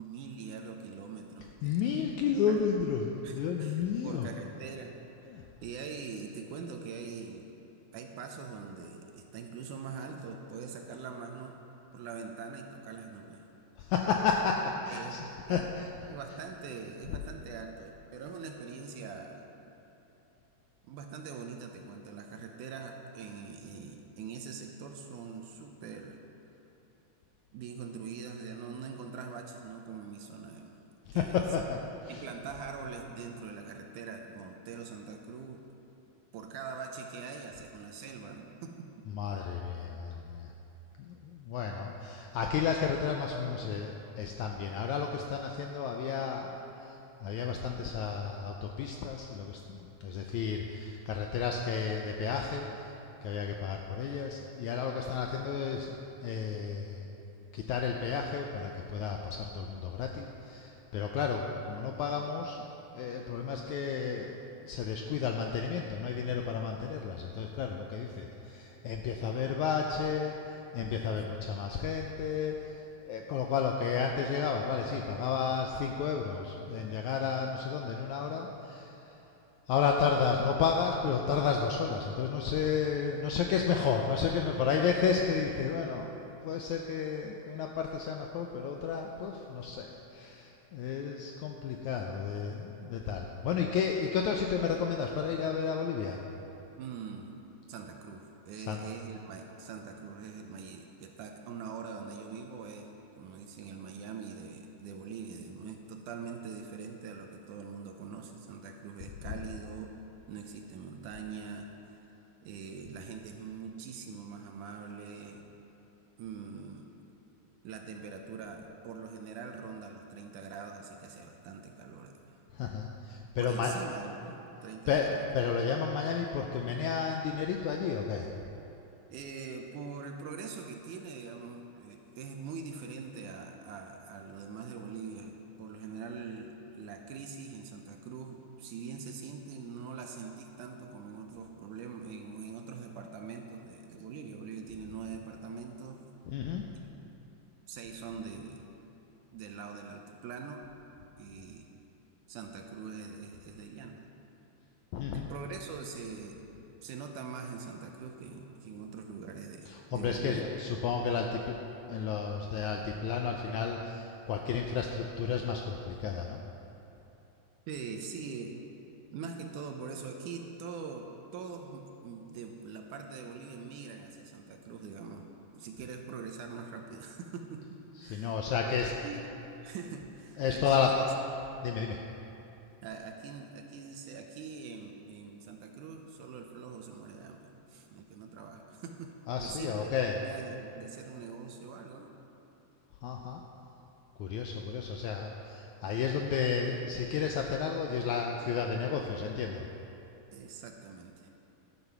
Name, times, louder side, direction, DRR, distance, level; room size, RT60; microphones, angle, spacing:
voice 1, 0.0-1.8 2.5-2.6 3.2-5.0 5.2-7.5 7.9-11.6 11.9-13.5 14.9-15.7 16.1-19.5 20.8-26.2 27.5-30.8 31.1-31.5 32.1-35.6 36.3-38.9 71.1-71.2 84.5-84.8 96.8-97.3 97.7-102.9 103.2-109.9 110.3-112.0 112.4-115.5 116.2-116.9 117.6-122.4 123.4-125.1 129.1-146.1 146.7-146.9 147.7-148.6 149.3-150.7 151.2-151.7 152.3-154.1 155.1-156.5 156.8-160.4 167.7-168.6 169.1-175.3 175.5-179.3 179.6-181.1 182.8-192.1 200.3-201.3, right 5 dB, 75° right, 4 dB, 2.0 m, -43 dB
voice 2, 1.6-4.3 5.3-5.4 13.8-15.2 15.5-15.9 31.1-31.8 32.1-32.2 39.1-40.5 41.0-52.9 53.2-55.9 56.2-57.1 57.5-62.6 63.0-64.3 64.6-78.9 79.7-89.9 90.1-96.2 98.6-98.8 109.3-109.4 122.5-123.7 124.9-128.3 146.3-146.7 154.9-155.3 159.7-161.6 161.9-166.4 178.0-178.9 180.4-180.9 181.6-182.0 189.3-190.2 193.0-193.4 194.2-199.7, left 7 dB, 85° left, 2 dB, 1.7 m, -32 dB
12.0 x 8.2 x 5.9 m, 3.0 s
omnidirectional pair, 3.9 m